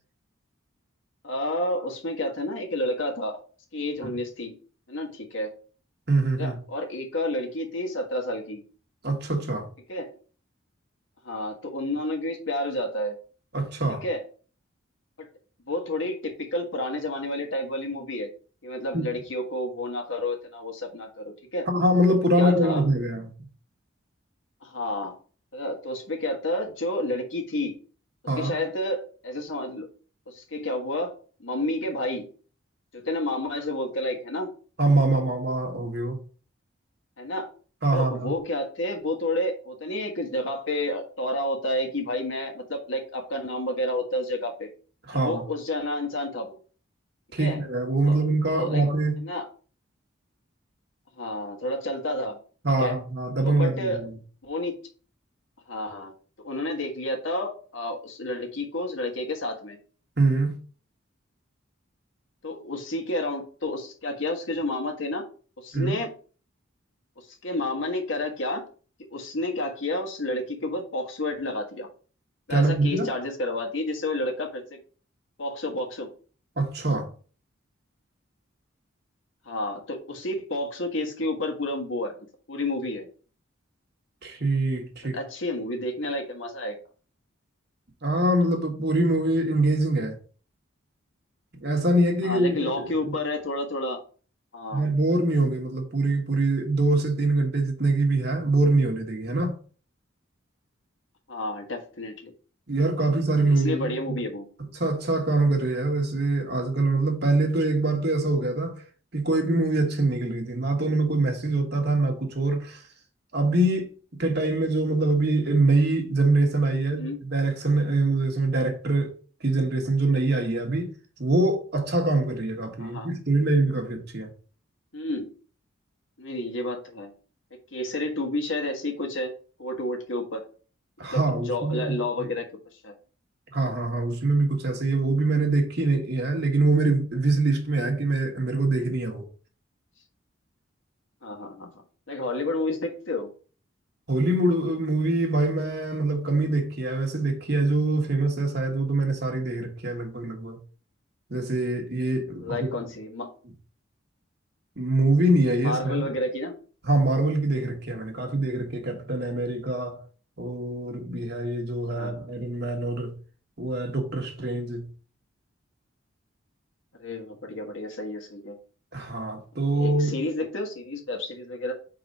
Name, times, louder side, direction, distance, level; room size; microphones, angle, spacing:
voice 1, 1.2-3.4 3.7-4.5 4.9-5.5 6.4-8.6 9.9-10.1 11.2-13.1 13.9-14.2 15.2-15.3 15.7-18.3 18.6-21.7 22.4-22.9 24.6-25.1 25.5-27.7 28.3-29.9 30.3-31.1 31.4-32.3 32.9-34.5 37.2-37.5 37.9-44.7 45.1-46.6 47.4-47.6 48.0-48.2 48.5-48.9 49.2-49.4 51.2-52.4 52.8-52.9 53.4-54.0 54.4-54.8 55.7-56.1 56.4-59.8 62.4-65.2 65.6-66.1 67.2-68.6 69.1-71.9 72.5-74.8 75.4-76.1 79.4-82.2 82.5-83.1 85.0-86.8 92.2-94.0 94.5-94.9 101.3-102.3 103.5-104.5 116.9-117.2 122.8-123.1 124.9-125.3 126.2-127.1 127.7-129.3 129.6-130.4 131.1-132.5 132.8-132.9 141.2-141.7 142.1-143.3 152.4-153.3 155.6-156.5 161.9-162.1 167.0-168.6 169.7-171.7, left 1 dB, 70° left, 1.5 m, -30 dB
voice 2, 6.1-6.5 9.0-9.7 13.5-14.0 18.9-19.0 21.7-23.3 28.3-28.5 34.8-36.2 37.8-38.3 45.1-45.4 47.3-49.2 52.6-54.1 60.2-60.5 65.7-66.0 72.5-73.1 76.6-77.1 84.2-85.2 88.0-90.1 91.6-93.1 94.7-99.6 102.7-104.2 104.6-108.8 109.1-112.8 113.3-119.1 119.4-120.9 121.2-124.3 131.0-132.3 133.5-139.2 144.1-150.6 151.3-152.7 154.8-156.0 156.8-160.0 160.4-163.2 163.6-164.9 168.9-170.2, right 2 dB, 55° right, 1.4 m, -24 dB
4.9 x 3.9 x 5.3 m
head